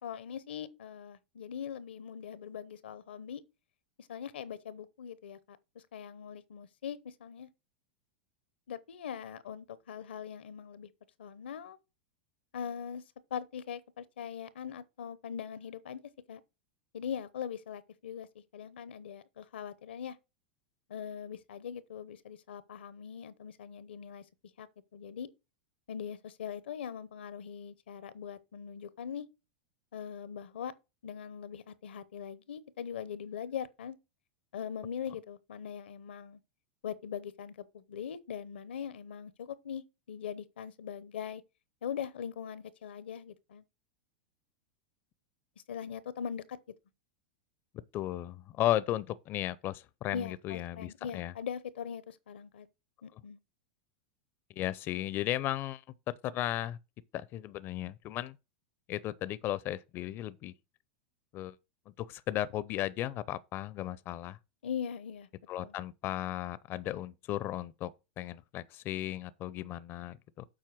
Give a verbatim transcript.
Kalau ini sih, eee, jadi lebih mudah berbagi soal hobi, misalnya kayak baca buku gitu ya, Kak, terus kayak ngulik musik misalnya. Tapi ya untuk hal-hal yang emang lebih personal, eee, seperti kayak kepercayaan atau pandangan hidup aja sih, Kak. Jadi ya aku lebih selektif juga sih, kadang kan ada kekhawatiran ya, eee, bisa aja gitu, bisa disalahpahami atau misalnya dinilai sepihak gitu. Jadi media sosial itu yang mempengaruhi cara buat menunjukkan nih, eee, bahwa dengan lebih hati-hati lagi kita juga jadi belajar kan, eee, memilih gitu mana yang emang buat dibagikan ke publik dan mana yang emang cukup nih dijadikan sebagai, ya udah lingkungan kecil aja gitu kan, istilahnya tuh teman dekat gitu. Betul. Oh, itu untuk ini ya, close friend Iya, gitu close ya, friend, bisa iya ya? ada fiturnya itu sekarang kan, mhm. Iya sih, jadi emang terserah kita sih sebenarnya. Cuman, ya itu tadi kalau saya sendiri sih lebih ke untuk sekedar hobi aja nggak apa-apa, nggak masalah, Iya iya, gitu loh, betul. tanpa ada unsur untuk pengen flexing atau gimana gitu.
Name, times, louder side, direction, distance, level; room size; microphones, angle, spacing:
voice 1, 0.0-3.4 4.1-7.5 8.7-10.9 11.2-11.8 12.5-13.0 13.3-16.0 16.3-16.4 16.9-20.2 20.9-24.2 24.6-25.3 25.9-29.3 29.9-30.7 31.0-34.0 34.5-36.4 36.8-41.4 41.8-43.6 45.7-46.6 50.1-52.7 53.0-53.4 64.6-65.3 65.6-65.8, left 8 dB, 85° left, 0.8 m, -41 dB
voice 2, 47.9-51.3 54.6-55.8 56.2-56.8 57.1-58.3 58.9-60.5 61.3-61.5 62.0-64.4 65.5-67.9 68.2-70.4, left 13 dB, 40° left, 0.5 m, -35 dB
7.6 x 4.5 x 6.0 m
hypercardioid pair, 110°, 6 cm